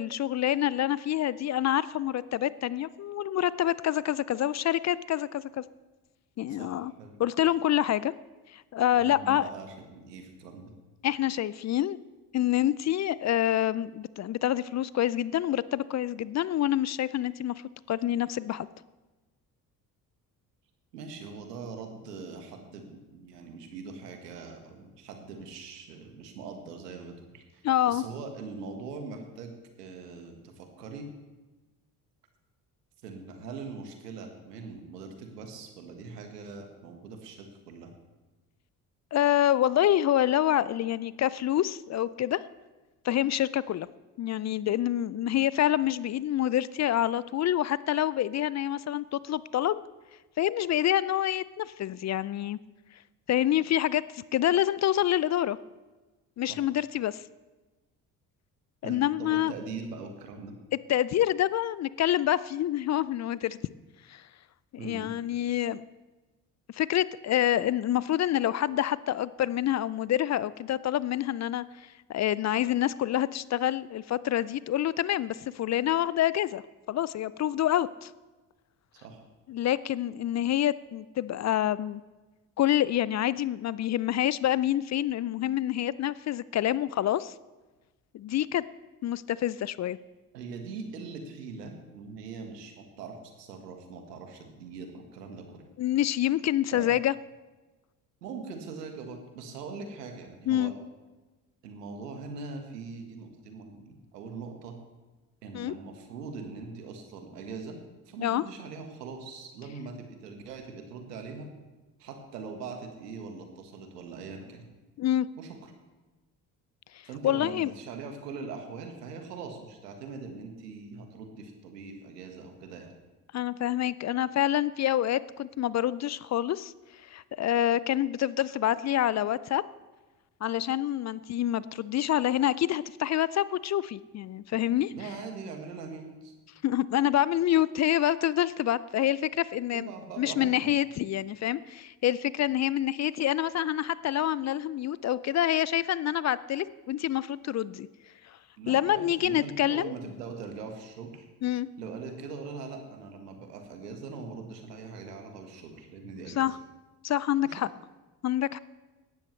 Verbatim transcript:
الشغلانة اللي أنا فيها دي أنا عارفة مرتبات تانية والمرتبات كذا كذا كذا والشركات كذا كذا كذا. يعني صح آه، حلو. قلت لهم كل حاجة. آه لا مين بقى عشان ايه في الكلام ده؟ احنا شايفين ان انتي آم، بت- بتاخدي فلوس كويس جدا ومرتبك كويس جدا وانا مش شايفة ان انتي المفروض تقارني نفسك بحد. ماشي، هو ده رد حد م- يعني مش بإيده حاجة، أو حد مش مش مقدر زي ما بتقول. بس اه هو الموضوع محتاج آه، تفكري في إن هل المشكلة من مديرتك بس، ولا دي حاجة موجودة في الشركة كلها؟ أه والله هو لو ع- يعني كفلوس او كده فهي مش الشركة كلها. يعني لان م- هي فعلا مش بايد مديرتي على طول، وحتى لو بايديها ان هي مثلا تطلب طلب فهي مش بايديها ان هو يتنفذ يعني. فاهمني، في حاجات كده لازم توصل للإدارة مش صح. لمديرتي بس. حلو. طب انما والتقدير بقى والكلام ده؟ التقدير ده بقى نتكلم بقى فيه ان هو من مديرتي. امم يعني فكرة آه، إن المفروض ان لو حد حتى اكبر منها او مديرها او كده طلب منها ان انا آه، ان عايز الناس كلها تشتغل الفترة دي تقول له تمام بس فلانة واخدة اجازة خلاص هي approved out. صح. لكن ان هي تبقى كل يعني عادي ما بيهمهاش بقى مين فين، المهم ان هي تنفذ الكلام وخلاص. دي كانت مستفزة شوية. هي دي قلة حيلة، إن هي مش ما بتعرفش تتصرف، ما بتعرفش تدير والكلام ده كله. مش يمكن سذاجة. فممكن سذاجة برضه، بس هقول لك حاجة. يعني مم. هو الموضوع هنا في نقطتين مهمين. أول نقطة، إن مم. المفروض إن أنت أصلا أجازة، فما اه ترديش عليها وخلاص. لما تبقي ترجعي تبقي تردي عليها، حتى لو بعتت إيه ولا اتصلت ولا أيا كان، مم. وشكرا. فأنت لو ما والله رديتيش عليها في كل الأحوال، فهي خلاص مش هتعتمد إن أنت هتردي في الطبيعي في أجازة أو كده يعني. انا فاهمك، انا فعلا في اوقات كنت ما بردش خالص. آه كانت بتفضل تبعتلي على واتساب علشان ما انتي ما بترديش على هنا اكيد هتفتحي واتساب وتشوفي يعني فاهمني. لا عادي، اعملي لها ميوت. انا بعمل ميوت هي بقى بتفضل تبعت، فهي الفكره في ان تبعت بقى مش من براحتها. ناحيتي يعني فاهم. هي الفكره ان هي من ناحيتي انا مثلا، انا حتى لو عامله لها ميوت او كده هي شايفه ان انا بعتلك وانتي المفروض تردي. لا لما خلاص، بنيجي المهم ان انتوا نتكلم. اول ما تبداوا ترجعوا في الشغل، امم لو قالت كده قولوا لها لا، انا لما ببقى في اجازه انا ما بردش على اي حاجه ليها علاقه بالشغل، لان دي اجازه. صح. صح عندك بس. حق. عندك حق.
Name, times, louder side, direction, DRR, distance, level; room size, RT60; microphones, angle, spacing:
voice 1, 0.0-5.6 6.4-6.9 7.2-8.1 8.5-9.5 11.0-12.0 12.3-17.6 17.9-18.7 27.6-28.0 39.1-42.4 43.0-43.9 44.2-49.8 50.4-52.6 53.3-55.6 56.4-57.2 58.8-59.5 60.9-63.6 64.1-64.2 64.8-65.8 66.7-76.6 76.9-78.1 79.5-82.0 82.6-87.3 88.1-88.6 89.0-90.0 95.8-97.1 100.5-100.7 105.5-105.7 108.2-108.4 115.0-115.3 116.9-117.7 123.3-126.7 127.0-129.6 130.4-134.9 136.6-139.9 140.2-147.9 148.3-148.4 148.7-149.9 151.4-151.7 156.4-156.5 157.0-157.7 158.2-158.6, left 12 dB, 40° left, 19 dB, 0.5 m, -27 dB
voice 2, 6.4-7.1 8.9-10.7 20.9-31.1 33.0-37.9 56.4-56.6 58.8-60.6 64.8-65.1 78.9-79.3 90.3-95.6 96.7-96.9 98.2-100.7 101.6-104.7 105.4-107.8 108.0-111.5 112.0-114.7 115.4-115.7 117.0-122.9 134.9-136.3 139.7-140.7 148.6-151.3 151.8-156.4 157.4-157.6, right 4 dB, 85° right, 5 dB, 1.6 m, -42 dB
17.5 x 13.0 x 3.2 m, 1.2 s
hypercardioid pair, 50°, 46 cm